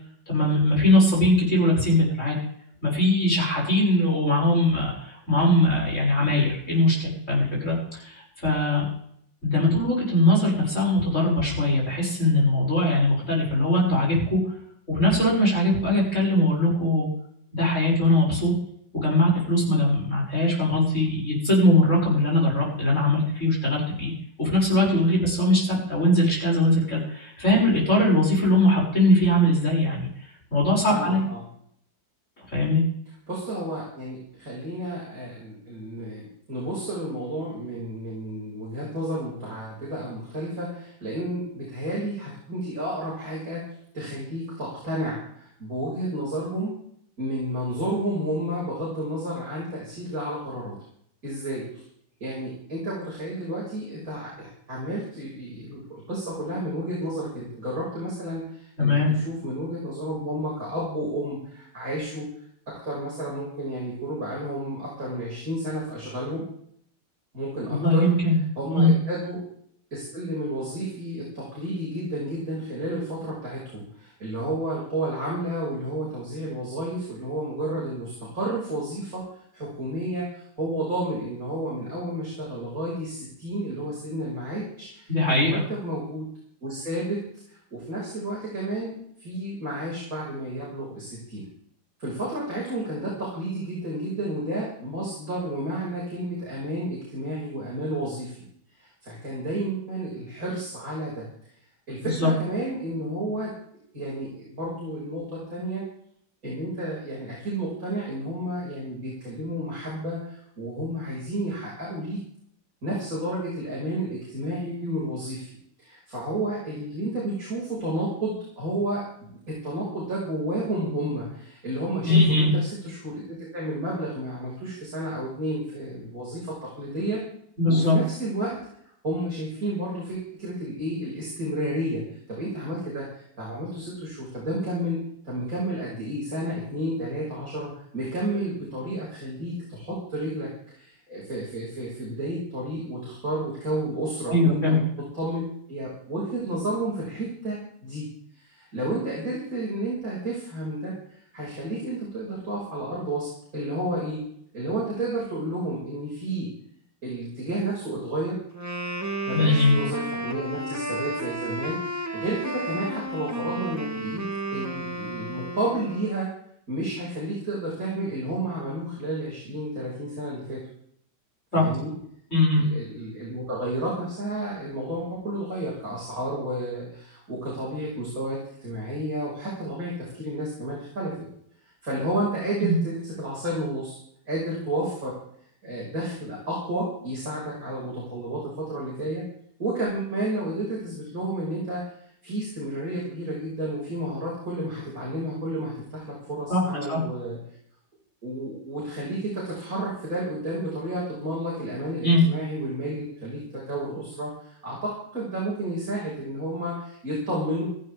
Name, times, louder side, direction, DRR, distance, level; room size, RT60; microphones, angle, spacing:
voice 1, 0.3-2.4 2.8-8.9 9.4-14.4 14.9-17.1 17.5-18.5 18.9-24.1 24.4-30.1 30.5-31.2 32.5-32.8 58.8-59.1 67.7-68.4 68.7-68.9 85.1-85.6 102.0-102.3 122.0-122.5 127.6-128.0 144.3-144.8 159.3-159.7 171.5-171.7 172.3-172.6 182.6-182.8 196.5-196.6 196.9-197.0 202.0-202.2, left 1 dB, 40° left, -4 dB, 7.2 m, -21 dB
voice 2, 30.9-31.4 33.3-43.6 43.9-46.7 47.2-50.7 51.2-51.8 52.2-62.3 62.7-66.4 67.3-68.1 68.6-69.4 69.9-79.3 79.5-86.3 86.6-87.2 87.5-91.4 92.0-98.4 98.8-101.2 101.9-103.5 103.9-105.8 106.4-112.2 112.8-115.5 115.8-119.0 119.5-127.2 127.7-128.6 129.0-135.0 135.2-148.1 148.3-154.2 154.5-156.5 157.0-158.4 159.3-164.2 164.5-166.3 166.7-170.6 171.5-171.9 172.6-181.3 181.6-184.0 184.3-185.1 185.6-189.2 189.6-191.9 192.2-197.4 198.2-207.6, right 1 dB, 45° right, -6 dB, 6.4 m, -31 dB
Wind instrument woodwind instrument, 158.5-166.2, right 1 dB, 10° right, 1.4 m, -32 dB
17.0 x 15.0 x 3.6 m, 0.67 s
omnidirectional pair, 2.0 m